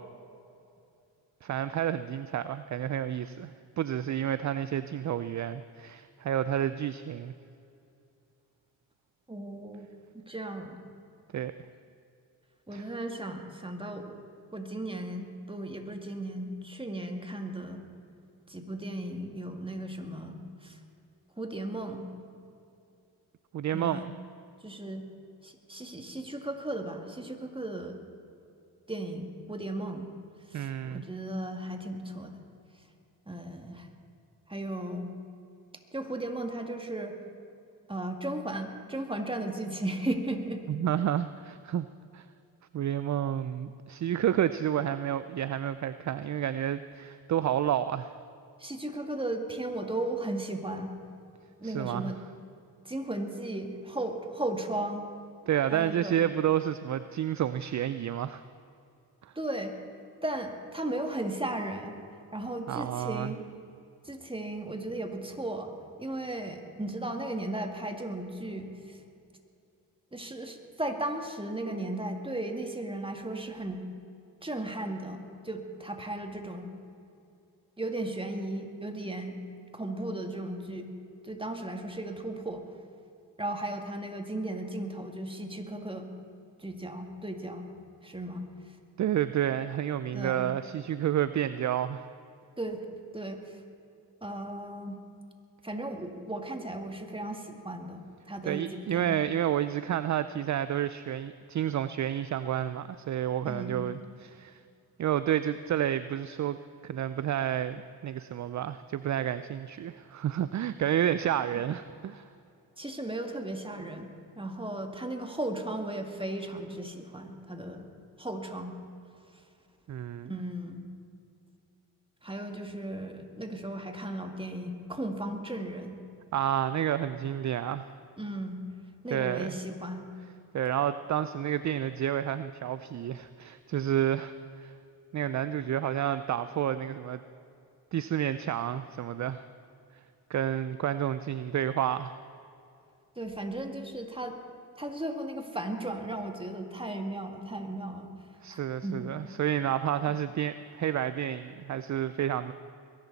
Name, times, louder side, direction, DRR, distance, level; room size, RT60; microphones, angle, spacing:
voice 1, 1.4-3.5 3.8-7.3 11.3-11.5 12.7-12.8 23.5-24.0 30.5-31.0 40.7-41.9 42.1-42.3 42.7-48.1 51.6-52.1 55.5-58.4 59.2-59.3 62.7-63.3 89.0-92.1 98.4-104.6 105.0-106.6 106.8-112.3 119.9-120.3 126.3-128.0 129.1-129.6 130.5-134.7 135.1-137.2 137.9-139.4 140.3-142.1 148.4-152.5, right 10 dB, 45° right, 13 dB, 0.5 m, -30 dB
voice 2, 9.3-9.9 10.1-10.8 12.7-14.2 14.5-17.8 18.5-20.8 21.4-22.1 23.7-24.1 24.6-25.0 25.4-28.0 28.9-30.1 30.5-32.4 33.3-33.9 34.5-35.2 35.9-37.2 37.9-40.8 48.6-51.0 51.6-52.2 52.8-55.1 55.7-56.2 59.4-59.7 60.2-62.0 62.3-63.4 64.0-65.7 66.0-69.0 70.1-73.8 74.4-76.7 77.8-79.4 79.7-80.9 81.2-82.6 83.4-86.1 86.6-87.7 88.0-88.8 90.1-90.4 92.6-92.8 93.1-93.6 94.2-95.0 95.6-99.2 103.4-103.8 111.5-111.6 112.8-114.1 114.4-117.9 118.2-118.8 120.2-120.8 122.2-126.0 128.2-128.6 129.0-130.1 143.2-144.3 144.8-148.1 148.5-149.1, right 1 dB, 15° right, 4 dB, 2.2 m, -36 dB
22.0 x 11.5 x 4.1 m, 2.6 s
supercardioid pair, 50°, 41 cm